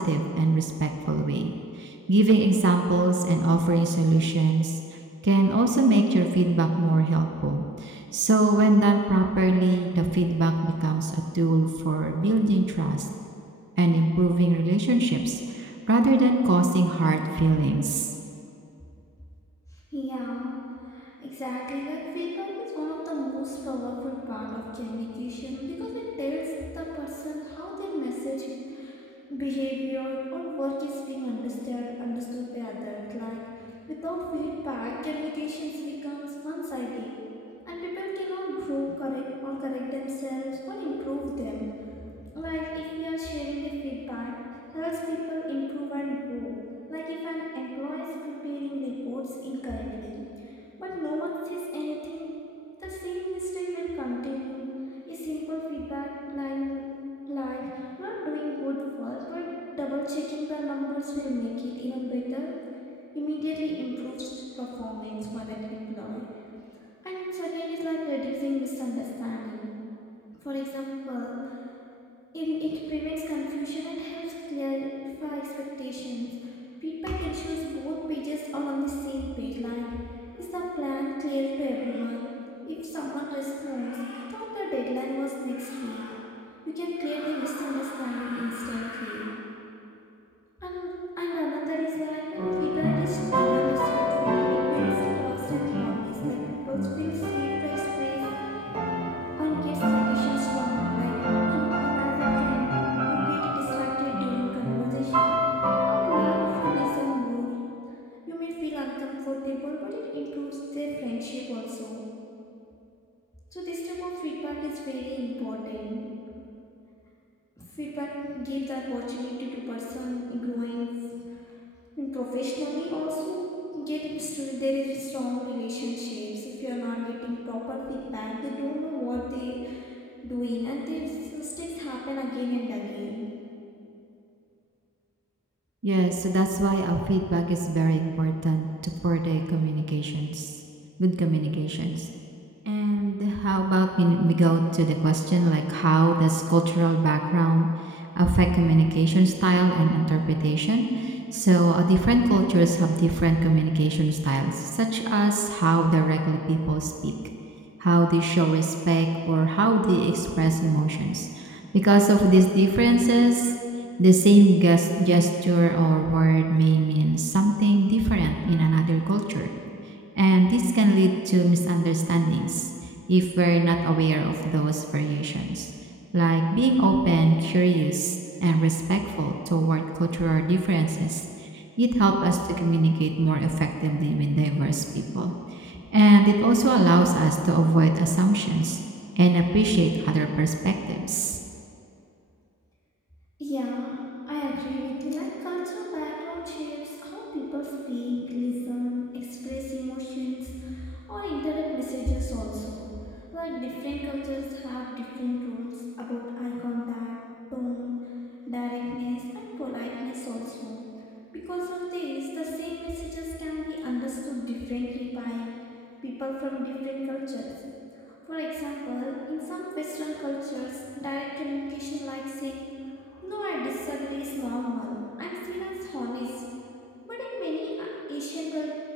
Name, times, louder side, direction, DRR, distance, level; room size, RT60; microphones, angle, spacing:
voice 1, 0.0-1.5 1.8-4.7 5.2-13.0 13.8-18.1 135.8-140.5 141.0-142.0 142.6-157.1 157.8-163.5 164.0-169.5 170.2-172.6 173.1-175.7 176.1-178.1 178.4-181.2 181.8-188.8 189.2-191.4, right 2 dB, 55° right, 5 dB, 0.9 m, -22 dB
voice 2, 19.9-29.0 29.3-37.1 37.6-41.7 42.0-44.3 44.7-46.6 46.9-50.5 50.8-52.3 52.8-54.7 55.1-56.9 57.3-62.5 63.1-66.2 67.0-69.7 70.4-71.6 72.3-79.9 80.3-82.3 82.6-86.1 86.7-89.3 90.6-98.6 99.4-102.8 103.1-107.5 108.3-112.0 113.5-116.1 117.6-121.4 122.0-130.0 130.2-133.2 193.4-194.0 194.3-202.9 203.3-207.2 207.5-208.1 208.5-210.8 211.3-215.7 216.0-217.5 218.3-226.4 227.0-228.7, left 1 dB, 15° left, -5 dB, 2.8 m, -33 dB
sound 1, 80.3-80.5 81.7-82.1 83.6-84.3 85.4-86.2 86.9-89.4, left 2 dB, 65° left, 4.8 m, -42 dB
sound 2, 92.4-106.9, equal, 30° right, 4.4 m, -27 dB
22.5 x 10.5 x 5.5 m, 2.8 s
head